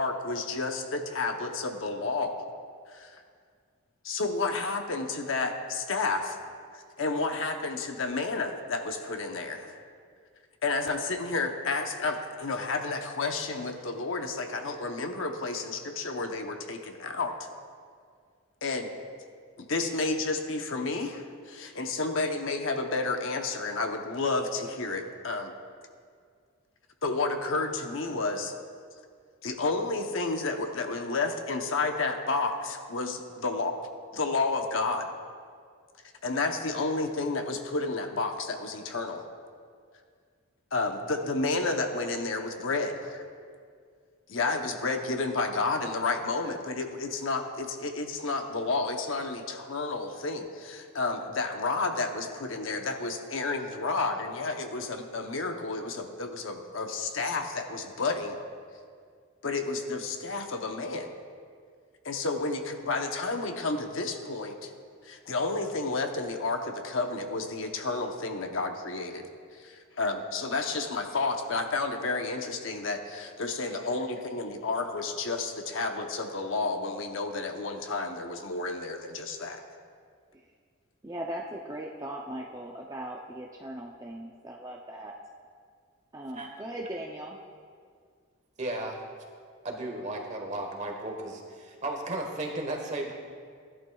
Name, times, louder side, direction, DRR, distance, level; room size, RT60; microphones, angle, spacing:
voice 1, 0.0-2.4 2.9-3.2 4.0-6.4 7.0-9.7 10.6-17.5 18.6-18.9 19.6-25.5 27.0-28.5 29.4-33.8 34.1-35.1 36.2-39.2 40.7-43.2 44.3-58.4 59.4-61.1 62.0-64.7 65.0-69.2 70.0-79.6, left 3 dB, 65° left, 5 dB, 0.8 m, -31 dB
voice 2, 81.0-85.2 86.1-87.4, right 1 dB, 15° right, -1 dB, 0.5 m, -39 dB
voice 3, 88.6-89.0 89.6-93.1, right 1 dB, 35° right, 2 dB, 1.2 m, -34 dB
16.5 x 11.0 x 2.3 m, 2.1 s
head